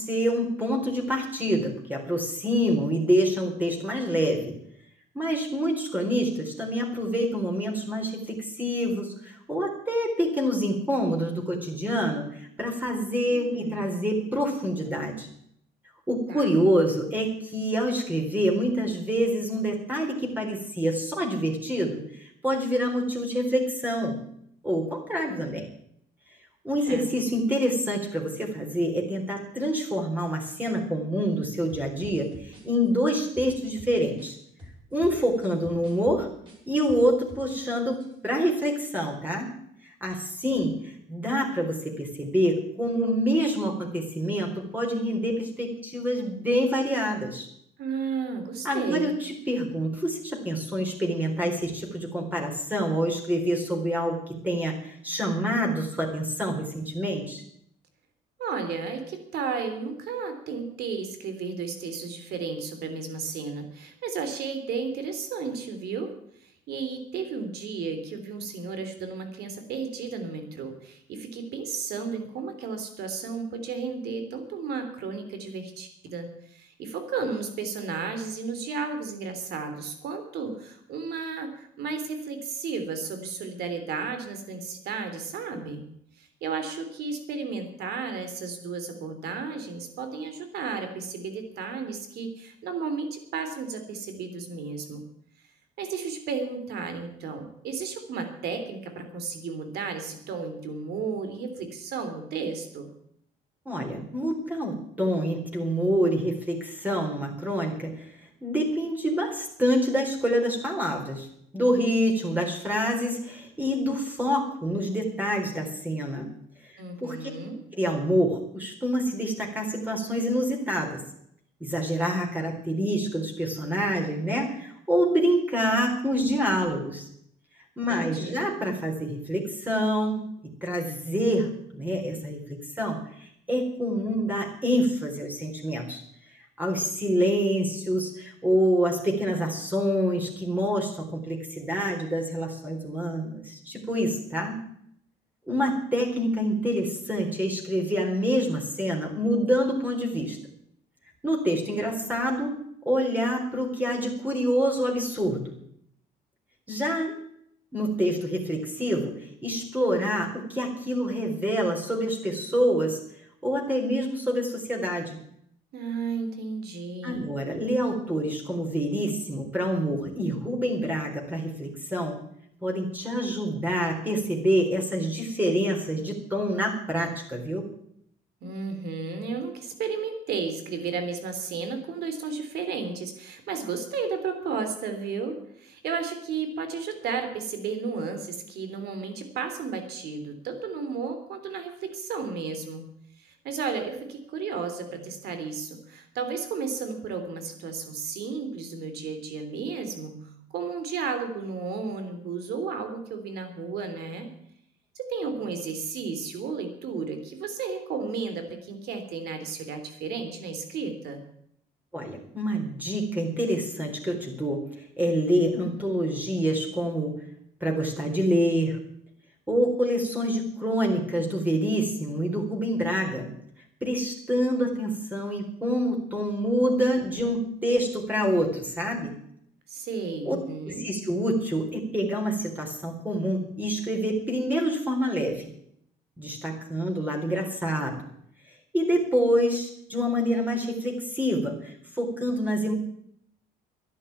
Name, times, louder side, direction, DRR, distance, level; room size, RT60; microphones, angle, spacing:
voice 1, 0.0-4.6 5.1-12.3 12.6-15.3 16.1-24.2 24.6-25.7 26.6-34.4 34.9-36.3 36.7-39.5 40.0-47.5 48.6-57.4 103.7-108.1 108.4-111.3 111.5-116.3 117.0-117.3 117.7-121.0 121.6-127.0 127.8-130.2 130.6-136.0 136.6-144.6 145.5-150.4 151.2-152.5 152.9-155.5 156.7-157.2 157.7-159.1 159.4-163.0 163.4-165.2 167.0-172.2 172.6-177.7 211.9-214.6 215.0-217.1 217.6-218.8 219.5-223.3 223.8-229.1 230.2-230.4 230.7-235.5 236.2-238.0 238.7-242.7, equal, 10° right, 1 dB, 4.2 m, -27 dB
voice 2, 13.3-13.9 16.3-16.5 26.8-27.1 47.8-49.1 58.4-66.1 66.4-85.8 86.2-95.0 95.8-102.9 116.8-117.6 127.9-128.4 165.7-167.3 178.4-192.8 193.2-204.3 204.9-211.2 229.7-230.8, right 5 dB, 70° right, 8 dB, 3.4 m, -33 dB
sound 1, 31.7-34.3 34.6-37.6 37.9-38.1, equal, 30° right, 7.6 m, -46 dB
12.0 x 11.0 x 9.3 m, 0.70 s
cardioid pair, 110°, 17 cm